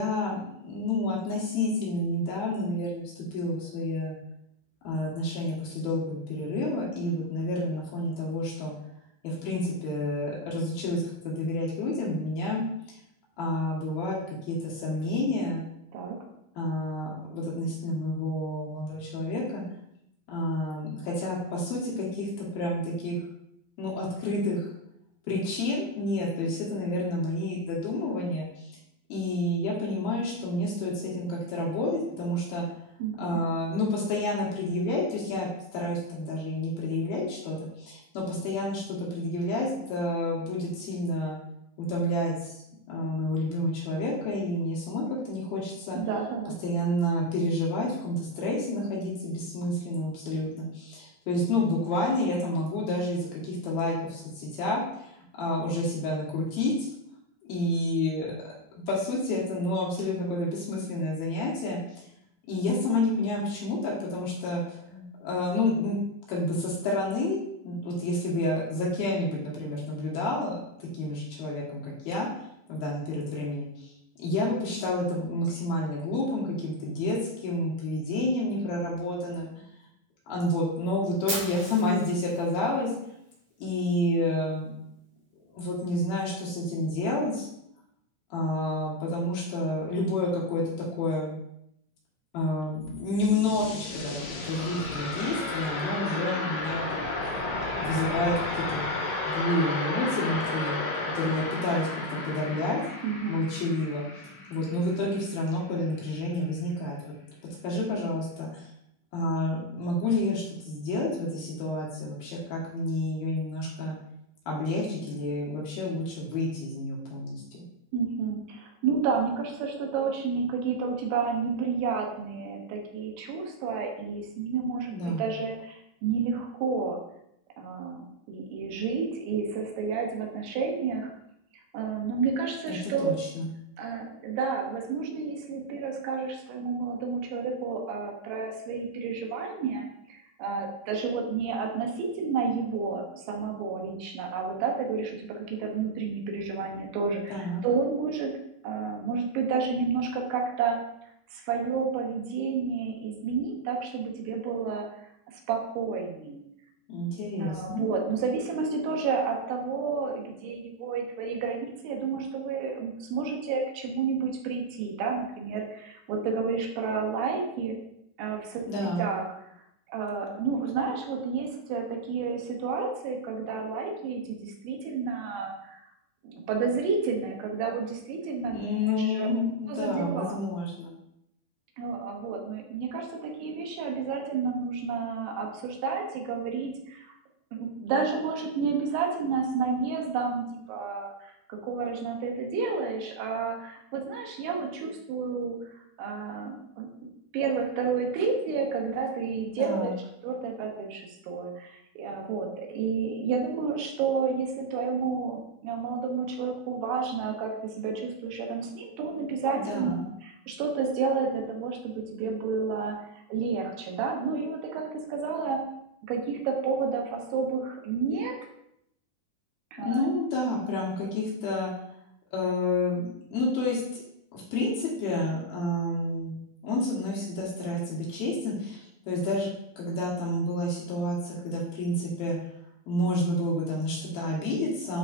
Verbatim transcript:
Я, ну, относительно недавно, наверное, вступила в свои а, отношения после долгого перерыва. И вот, наверное, на фоне того, что я, в принципе, разучилась как-то доверять людям, у меня а, бывают какие-то сомнения Так. а, вот относительно моего молодого человека. А, хотя, по сути, каких-то прям таких, ну, открытых причин нет. То есть это, наверное, мои додумывания. И я понимаю, что мне стоит с этим как-то работать, потому что, Мгм. а, ну, постоянно предъявлять, то есть я стараюсь там даже и не предъявлять что-то, но постоянно что-то предъявлять, это будет сильно утомлять а, моего любимого человека, и мне самой как-то не хочется Да-да-да. постоянно переживать, в каком-то стрессе находиться бессмысленном абсолютно. То есть, ну, буквально я там могу даже из-за каких-то лайков в соцсетях а, уже себя накрутить. И, э, по сути, это, ну, абсолютно какое-то бессмысленное занятие. И я сама не понимаю, почему так, потому что, а, ну, м, как бы со стороны, вот если бы я за кем-нибудь, например, наблюдала, таким же человеком, как я, в данный период времени, я бы посчитала это максимально глупым, каким-то детским поведением непроработанным. А, вот, но в итоге я сама здесь оказалась, и э, вот не знаю, что с этим делать, а, потому что любое какое-то такое а, немножечко даже подозрительное действие, оно уже у меня вызывает какие-то бурю эмоций внутри, которые я пытаюсь как-то подавлять Мгм. молчаливо. Вот, но в итоге все равно какое-то напряжение возникает. Вот подскажи, пожалуйста, а, могу ли я что-то сделать в этой ситуации? Вообще, как мне ее немножко облегчить или вообще лучше выйти из нее полностью? Мгм. Ну да, мне кажется, что это очень какие-то у тебя неприятные такие чувства, и с ними может быть Да, даже нелегко а, и, и жить, и состоять в отношениях. А, Но мне кажется, это что точно. а, да, возможно, если ты расскажешь своему молодому человеку а, про свои переживания, а, даже вот не относительно его самого лично, а вот да, ты говоришь, у тебя какие-то внутренние переживания тоже, то Так, он может, а, может быть, даже немножко как-то свое поведение изменить так, чтобы тебе было спокойней. А, интересно. вот, но в зависимости тоже от того, где его и твои границы, я думаю, что вы, м, сможете к чему-нибудь прийти, да. Например, вот ты говоришь про лайки, а, в Да, соцсетях. А, ну, знаешь, вот есть, э, такие ситуации, когда лайки эти действительно, м, подозрительные, когда вот действительно думаешь, э, ну что за да, дела? возможно. А, вот, но мне кажется, такие вещи обязательно нужно обсуждать и говорить. М, даже, может, не обязательно с наездом, типа: "Какого рожна ты это делаешь?" А вот знаешь, я вот чувствую, а, м, первое, второе, третье, когда ты делаешь Так, четвертое, пятое, шестое. Я вот. И я думаю, что если твоему, а, молодому человеку важно, как ты себя чувствуешь рядом с ним, то он обязательно да, что-то сделает для того, чтобы тебе было легче, да. Ну и вот ты, как ты сказала, каких-то поводов особых нет. А, ну да, прям каких-то, э, ну то есть, в принципе, ам, он со мной всегда старается быть честен. То есть даже когда там была ситуация, когда, в принципе, можно было бы там на что-то обидеться,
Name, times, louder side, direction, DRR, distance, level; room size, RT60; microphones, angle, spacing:
voice 1, 0.0-4.1 4.8-8.7 9.2-12.6 13.4-14.2 14.4-15.6 16.6-19.6 20.3-23.2 23.8-24.7 25.3-28.7 29.1-32.7 33.2-41.4 41.8-42.6 42.9-46.0 46.6-56.9 57.4-58.5 58.9-62.0 62.5-66.0 66.3-72.3 72.7-73.9 74.2-79.5 80.3-82.9 83.6-84.7 85.5-87.5 88.3-90.6 91.0-91.3 92.3-97.0 97.8-98.9 99.2-100.8 101.1-102.8 103.3-104.0 104.5-107.0 107.6-108.6 109.1-113.9 114.5-117.6 124.9-125.3 132.7-133.5 147.3-147.6 156.9-157.9 168.7-169.1 178.5-181.0 199.6-199.9 209.7-210.1 219.8-221.7 222.3-224.0 224.3-229.5 229.8-232.4 232.9-235.0, left 1 dB, 65° left, -4 dB, 3.0 m, -29 dB
voice 2, 33.0-33.4 45.9-46.6 103.0-103.4 117.9-127.0 127.6-131.1 131.7-133.1 133.8-148.3 148.6-150.8 151.3-154.9 155.5-156.4 157.4-167.8 168.2-168.6 169.0-169.3 169.9-175.8 176.2-178.6 178.8-179.3 179.7-180.4 181.8-187.1 187.5-196.9 197.3-199.9 200.2-209.9 210.2-213.0 213.3-215.6 216.1-218.4 219.7-220.1, right 5 dB, 80° right, 2 dB, 3.3 m, -30 dB
Fire, 81.3-83.3, right 2 dB, 50° right, 2.4 m, -36 dB
sound 1, 92.6-105.5, left 2 dB, 80° left, 1.5 m, -33 dB
11.0 x 4.7 x 2.6 m, 0.76 s
omnidirectional pair, 5.3 m